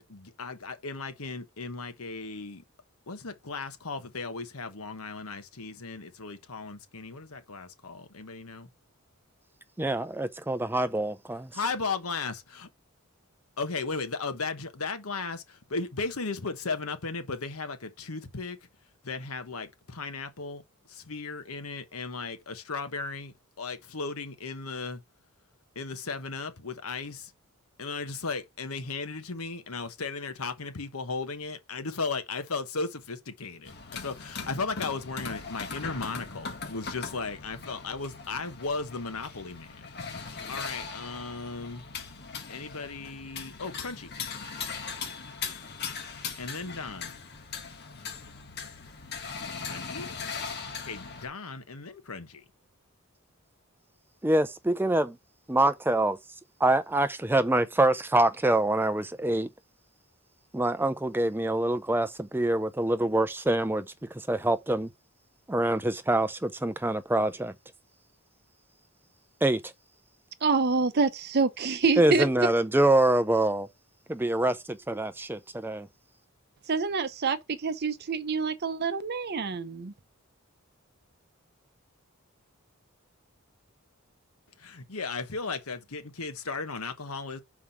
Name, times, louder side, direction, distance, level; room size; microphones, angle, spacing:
voice 1, 0.0-2.6 3.1-8.7 11.6-12.7 13.6-18.6 19.0-20.6 20.9-25.0 25.7-27.3 27.8-33.7 34.0-39.8 40.1-41.8 42.5-44.1 46.4-47.1 49.7-50.2 50.8-52.4 84.6-87.4, left 4 dB, 80° left, 1.2 m, -36 dB
voice 2, 9.8-11.1 54.2-55.2 55.5-56.2 56.6-59.5 60.5-63.9 64.1-64.9 65.5-67.5 69.4-69.7 72.0-73.7 74.1-75.9, right 1 dB, 10° right, 0.5 m, -25 dB
sound 1, 33.7-51.3, left 5 dB, 50° left, 1.4 m, -39 dB
voice 3, 70.4-72.2 76.7-79.9, right 4 dB, 50° right, 0.7 m, -27 dB
5.6 x 4.8 x 5.8 m
head